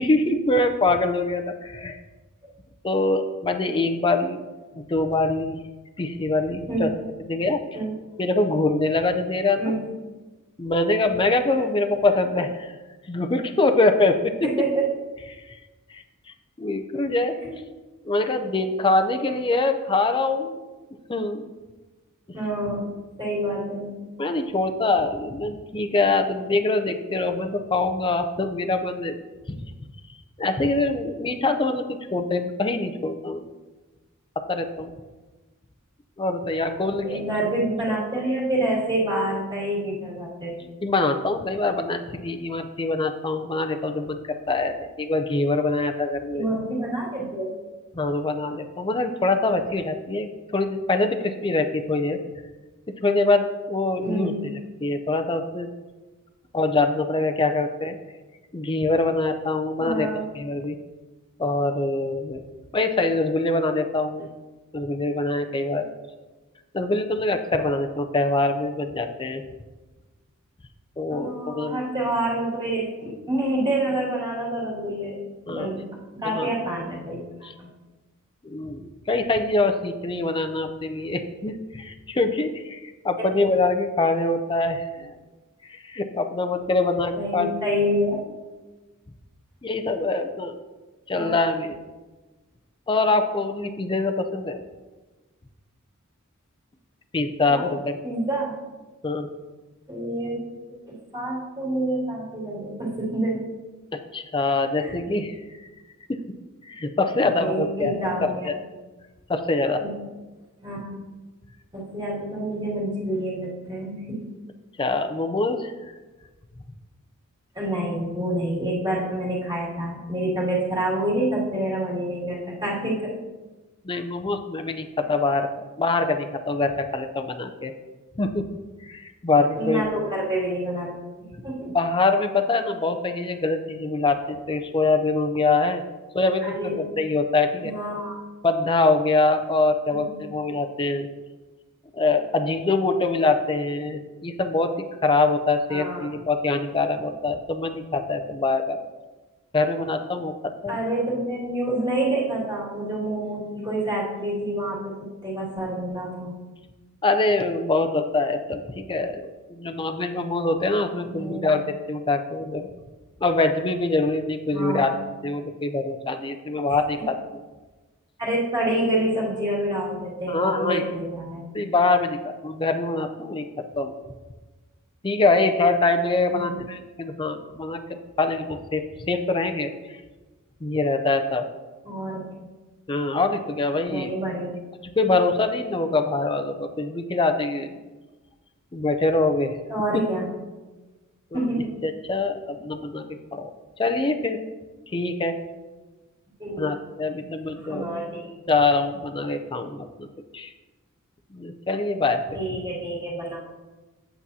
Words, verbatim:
मैं पागल हो गया था। तो मैंने एक बार, दो बार, तीसरी बार, हम्म। चौथी बार गया, हम्म। मेरे को घूरने लगा जो दे रहा था। हम्म। मैंने कहा मैं क्या करूँ, मेरे को पसंद है। घूर क्यों रहा है वैसे? बिल्कुल जाए। मैंने कहा देख खाने के लिए है, खा रहा हूँ। हम्म, हाँ सही बात है। मैं नहीं छोड़ता। मैं, ठीक है तुम देख रहे हो, देखते रहो, मैं तो खाऊंगा, तो मेरा मन है। ऐसे कि मीठा तो मतलब कि छोड़ते कहीं नहीं छोड़ता हूँ, खाता रहता हूँ। और बताइए आपको मतलब कि घर पे बनाते हो या फिर ऐसे ही बाहर का ही मीठा खाते हो? कि बनाता हूँ, कई बार बनाने की इमरती बनाता हूँ, बना लेता हूँ जब मन करता है। एक बार घेवर बनाया था घर में। मम्मी बना देते हो? हाँ मैं बना लेता हूँ, मतलब थोड़ा सा वैसी हो जाती है, थोड़ी देर पहले तो क्रिस्पी रहती है थोड़ी देर, फिर थोड़ी देर बाद वो लूज होने हम्म। लगती है थोड़ा सा उसमें। और जानना पड़ेगा क्या करते हैं। घेवर बनाता हूँ, बना लेता हूँ हाँ। घेवर भी। और वही सारी रसगुल्ले बना देता हूँ। रसगुल्ले भी बनाए कई बार। रसगुल्ले तो मैं अक्सर बना देता हूँ, त्योहार में बन जाते हैं। तो तो हाँ, हर मैं त्योहार में तो ये मीठे में अगर बनाना तो रसगुल्ले हाँ, बन काफी बना आसान है भाई बनाना। हम्म, कई सारी चीजें और सीखनी है बनाना अपने लिए। क्योंकि अपने बना के खाने होता है, अपना मन करे बना के खा नहीं लो। सही है। यही सब है अपना, चल रहा है अभी। और आपको पिज्जा का पसंद है? Pizza burger. पिज्जा हाँ। ये फास्ट फूड मुझे काफी ज्यादा पसंद है। अच्छा, जैसे कि सबसे ज्यादा जैसे मतलब क्या है? पिज्जा हो गया। सबसे सबसे ज्यादा? हाँ, सबसे ज्यादा तो मुझे मंचूरियन लगता है। अच्छा, मोमोज? नहीं वो नहीं, एक बार तो मैंने खाया था, मेरी तबीयत खराब हो गई थी, तब से मेरा मन ही नहीं करता खाने का। नहीं, मोमोज मैं भी नहीं खाता बाहर का, बाहर का नहीं खाता हूँ, घर का खा लेता हूँ बना के। बाहर में कोई, मैं तो घर पे भी नहीं बनाती। बाहर में पता है ना बहुत सारी चीजें गलत चीजें मिलाते हैं, जैसे सोयाबीन हो गया है। सोयाबीन तो अरे सिर्फ सही होता है, ठीक है। हाँ। पद्धा हो गया, और क्या बोलते हैं वो मिलाते हैं, अजीनोमोटो मिलाते हैं। ये सब बहुत ही खराब होता है, सेहत के लिए हाँ। बहुत ही हानिकारक होता है, तो मैं नहीं खाता है सब बाहर का। घर में बनाता हूँ वो खाता हूँ। अरे तुमने न्यूज नहीं देखा था, वो जो मोमोज की कोई फैक्ट्री थी वहां पे कुत्ते का सर मिला था? अरे बहुत होता है सब, ठीक है। जो नॉनवेज मोमोज होते हैं ना, उसमें कुछ भी डाल हम्म। देते हैं उठा के वो लोग। और वेज में भी जरूरी नहीं कुछ भी डाल हाँ। देते हैं, वो तो कोई भरोसा नहीं है, इसलिए मैं बाहर नहीं खाता हूँ। अरे सड़ी गली सब्जियों में डाल देते हैं, हाँ हाँ, हमने देखा है। इसलिए बाहर में नहीं खाता हूँ, घर में बनाता हूँ, नहीं खाता हूँ। ठीक है भाई, थोड़ा टाइम लगेगा बनाने में, लेकिन हाँ बना के खा लेंगे तो सेफ सेफ तो रहेंगे। ये रहता है सब। और हाँ, और नहीं तो क्या भाई। यही बढ़िया। कुछ कोई भरोसा नहीं लोगों का, बाहर वालों का कुछ भी खिला देंगे, बैठे रहोगे। और क्या। तो इससे अच्छा अपना बना के खाओ। चलिए फिर, ठीक है, बनाते हैं। अभी तो मैं तो हाँ ठीक। जा रहा हूँ, बना के खाऊंगा अपना कुछ। चलिए बाय फिर। ठीक है ठीक है, बना।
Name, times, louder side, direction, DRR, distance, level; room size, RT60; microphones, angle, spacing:
voice 1, 0.0-2.0 2.8-4.4 4.7-5.6 6.0-6.9 7.2-7.6 8.2-9.7 10.6-12.7 13.1-14.3 15.4-15.6 15.9-16.0 16.6-17.3 18.0-20.7 21.1-21.5 24.2-29.2 29.5-29.6 30.4-31.8 32.1-33.4 34.5-34.9 36.2-37.2 40.8-46.4 48.0-52.2 53.0-54.3 54.8-55.7 56.5-58.0 58.5-60.1 60.4-60.8 61.4-62.4 62.7-64.3 64.7-65.9 66.7-69.4 71.0-71.8 75.5-75.8 76.2-76.5 77.4-77.5 78.4-85.1 85.7-87.5 89.6-90.6 91.1-91.8 92.9-94.6 97.1-98.0 99.0-99.3 103.9-105.4 106.1-106.2 106.7-108.1 108.4-108.6 109.3-109.8 114.8-115.7 123.8-125.5 125.8-127.7 128.2-128.4 128.8-129.8 131.7-135.8 136.1-137.7 138.4-141.1 141.9-144.7 145.0-148.8 149.5-150.3 150.6-150.8 157.0-162.7 163.2-165.0 165.2-167.4 170.3-170.8 171.5-173.4 173.8-173.9 175.0-177.8 178.2-180.0 180.6-181.5 182.9-184.1 185.0-187.7 188.7-189.6 191.3-191.5 191.8-193.1 193.3-193.4 193.8-194.4 194.9-195.3 196.6-197.9 198.5-200.1 200.3-200.5 201.3-202.2, left 3 dB, 25° left, 7 dB, 0.5 m, -24 dB
voice 2, 14.4-14.9 17.4-17.5 22.3-22.9 23.2-24.0 36.8-40.6 46.3-47.5 54.0-54.5 59.8-60.3 71.1-75.8 76.1-77.7 83.2-83.5 87.1-88.2 91.1-91.3 97.5-97.6 98.0-98.6 99.9-103.5 104.8-105.0 107.2-108.5 109.8-110.0 110.6-110.9 111.7-114.3 117.5-123.1 129.5-130.9 131.2-131.7 136.4-136.8 137.6-138.1 139.9-140.3 145.7-146.1 150.7-155.0 155.2-156.3 161.0-161.6 164.5-164.9 166.7-166.8 168.2-171.5 176.3-176.6 181.8-182.5 183.9-184.5 189.7-190.3 191.3-191.7 196.4-196.7 197.2-198.4 202.3-203.4, right 1 dB, 20° right, -5 dB, 2.3 m, -28 dB
8.8 x 8.4 x 2.8 m, 1.2 s
head